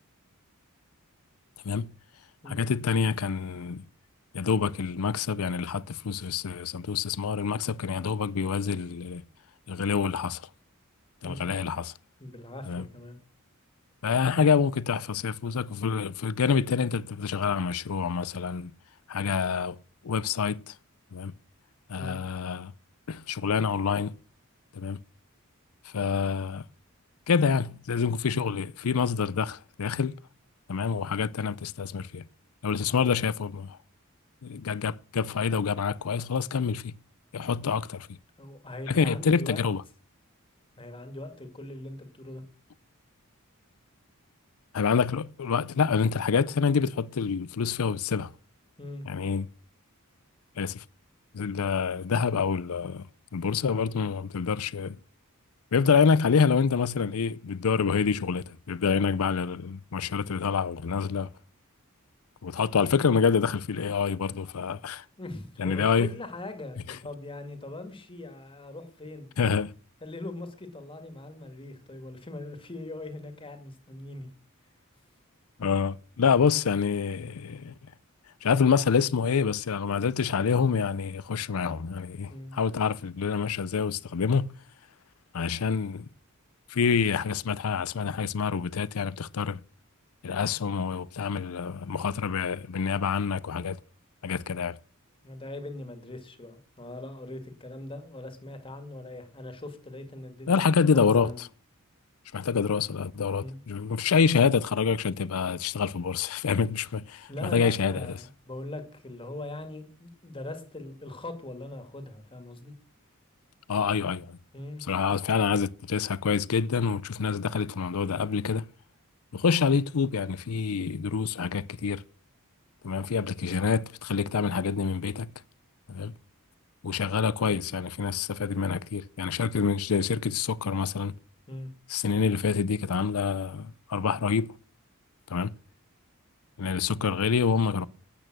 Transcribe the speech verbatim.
تمام. الحاجات التانية كان يا دوبك المكسب، يعني اللي حط فلوس في الس- صندوق استثمار، المكسب كان يا دوبك بيوازي ال- الغلو اللي حصل، الغلاء اللي حصل. بالعافية تمام. كمان. فيعني حاجة ممكن تحفظ فيها فلوسك، وفي في الجانب التاني انت بتبقى شغال على مشروع مثلا، حاجة ويب سايت. تمام. مم. آه شغلانة اونلاين. تمام. ف كده يعني لازم يكون في شغل، في مصدر دخل داخل. تمام. وحاجات تانية بتستثمر فيها. لو الاستثمار ده شايفه جاب جاب جاب فايدة وجاب معاك كويس، خلاص كمل فيه، يحط أكتر فيه. أو لكن هيبقى ابتدي عندي بتجربة. وقت، هيبقى عندي وقت لكل اللي انت بتقوله ده. هيبقى عندك الو- الوقت؟ لا، انت الحاجات التانية دي بتحط الفلوس فيها وبتسيبها. مم. يعني ايه؟ آسف. الذهب أو ال- البورصة برضه ما بتقدرش، بيفضل عينك عليها. لو انت مثلا ايه بتدور، وهي دي شغلتك، بيفضل عينك بقى على المؤشرات اللي طالعة واللي نازلة. وتحطه على فكرة المجال ده داخل فيه الاي اي برضه. ف يعني الاي هو اي. كل حاجة. طب يعني طب امشي اروح فين؟ خلي ايلون ماسك يطلعني معاه المريخ طيب، ولا في مر- في اي اي هناك قاعد مستنيني؟ اه لا بص يعني، مش عارف المثل اسمه ايه، بس لو ما قدرتش عليهم يعني خش معاهم. يعني ايه، مم. حاول تعرف الدنيا ماشيه ازاي واستخدمه. عشان في حاجه اسمها حاجه اسمها حاجه اسمها روبوتات، يعني بتختار الاسهم وبتعمل مخاطره ب- بالنيابه عنك، وحاجات حاجات كده يعني. وده عيب اني ما ادرسش بقى، ولا قريت الكلام ده ولا سمعت عنه ولا اي حاجة. انا شفت لقيت ان لا الدنيا الحاجات دي بايظة دورات، عندي. مش محتاجه دراسه. لا دورات، مفيش اي شهاده تخرجك عشان تبقى تشتغل في البورصه. فاهم؟ مش مش لا محتاج اي شهاده لا، اساسا. بقول لك اللي هو يعني درست ال- الخطوة اللي انا هاخدها، فاهم قصدي؟ اه ايوه ايوه. مم. بصراحه فعلا عايز تدرسها كويس جدا، وتشوف ناس دخلت في الموضوع ده قبل كده. نخش على اليوتيوب، يعني في دروس وحاجات كتير. تمام. في ابلكيشنات بتخليك تعمل الحاجات دي من بيتك. تمام. وشغالة كويس، يعني في ناس استفادت منها كتير. يعني شركة من زي شركة السكر مثلا، مم. السنين اللي فاتت دي كانت عاملة أرباح رهيبة. تمام. لأن السكر غالي وهم كانوا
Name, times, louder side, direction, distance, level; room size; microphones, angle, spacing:
voice 1, 2.5-3.9 4.3-9.2 9.7-10.5 11.2-11.9 12.7-12.9 14.0-18.7 19.1-19.8 20.0-20.7 21.1-21.3 21.9-22.7 23.1-24.2 24.7-25.0 25.9-26.6 27.3-30.2 30.7-32.2 32.6-33.8 34.4-37.0 37.3-38.1 38.9-39.8 44.7-48.3 49.0-49.5 50.6-50.8 51.3-53.1 53.3-55.0 55.7-61.3 62.4-65.0 65.6-66.1 69.4-69.7 75.6-77.7 78.4-84.5 85.3-86.1 86.7-89.6 90.2-93.8 94.2-94.8 100.5-101.3 102.3-108.1 113.7-114.4 114.9-118.7 119.3-122.0 122.8-125.3 125.9-126.1 126.8-131.1 131.9-134.5 135.3-135.6 136.6-137.9, left 6 dB, 75° left, 0.5 m, -27 dB
voice 2, 11.2-11.6 12.2-13.2 22.0-22.2 32.7-33.2 38.4-39.6 40.8-42.4 48.8-49.1 65.2-69.3 70.0-74.3 82.3-82.6 95.2-101.4 103.4-103.6 107.3-112.7 114.5-115.1 131.5-131.7, left 2 dB, 25° left, 2.0 m, -41 dB
13.0 x 9.0 x 6.1 m
head